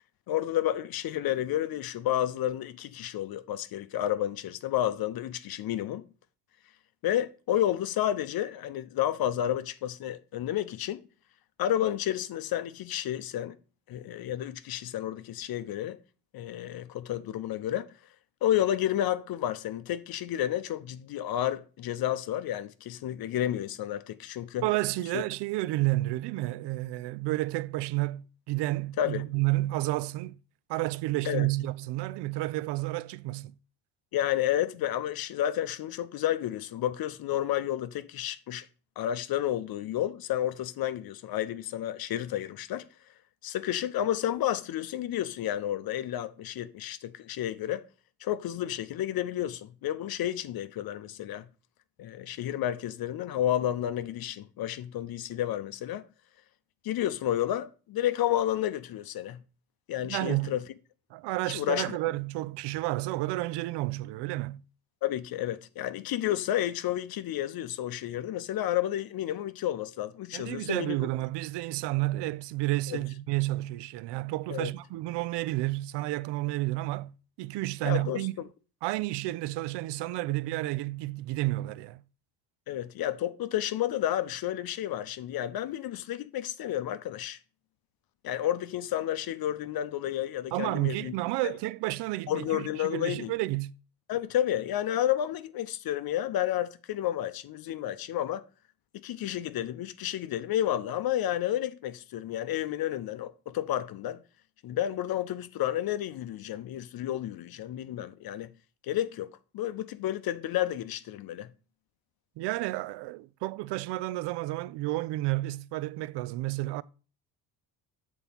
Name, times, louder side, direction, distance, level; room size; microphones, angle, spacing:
voice 1, 0.3-6.1 7.0-11.0 11.6-13.6 13.9-16.0 16.3-17.9 18.4-24.6 25.1-25.2 29.0-29.2 31.2-31.5 34.1-38.7 39.0-42.9 43.4-47.8 48.2-51.5 52.0-56.0 56.8-59.4 59.9-60.6 61.4-62.0 65.0-71.1 72.9-73.0 74.5-74.7 77.8-78.3 82.7-87.4 88.2-91.1 91.4-91.5 92.3-93.3 94.1-98.4 99.0-104.2 104.6-108.5 108.8-111.5, left 12 dB, 50° left, 0.7 m, -31 dB
voice 2, 24.6-30.3 30.7-33.5 60.0-60.5 61.1-64.6 70.3-77.1 77.4-78.3 78.8-82.0 90.5-93.7 112.4-116.8, right 18 dB, 60° right, 0.5 m, -31 dB
6.8 x 4.2 x 5.7 m
supercardioid pair, 70°, 46 cm